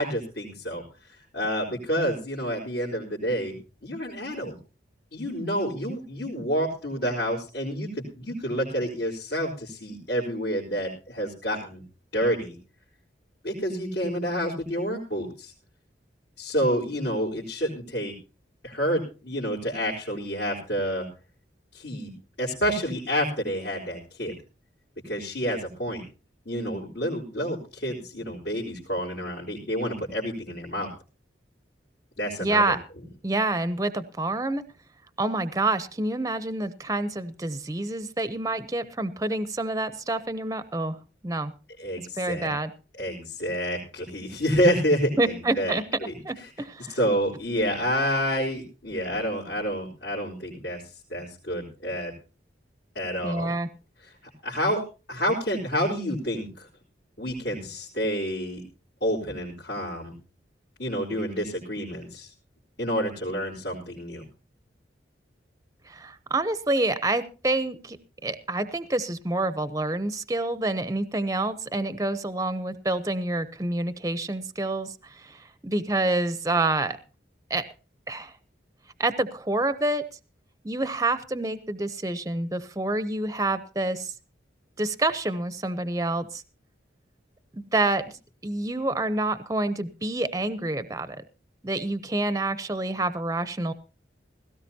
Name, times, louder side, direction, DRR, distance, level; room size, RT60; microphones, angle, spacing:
voice 1, 0.0-3.6 3.8-4.6 5.1-11.8 12.1-12.6 13.4-15.5 16.4-18.1 18.6-21.1 21.7-22.1 22.4-24.4 25.0-26.0 26.5-30.9 32.2-32.6 41.8-42.5 43.0-46.1 46.9-50.8 51.1-52.1 52.9-53.5 54.4-54.8 55.1-56.7 57.2-58.6 59.0-60.1 60.8-62.3 62.8-64.2, equal, 75° left, -5 dB, 4.0 m, -28 dB
voice 2, 32.4-32.8 33.2-34.6 35.2-41.0 41.2-41.5 42.2-42.7 45.2-45.8 46.2-47.0 53.2-53.7 65.9-68.0 68.2-77.0 77.5-77.6 78.1-78.3 79.0-80.0 80.6-84.1 84.8-86.4 87.5-88.1 88.4-91.2 91.6-93.7, right 2 dB, 20° right, 13 dB, 0.7 m, -27 dB
18.0 x 16.5 x 2.8 m, 0.33 s
head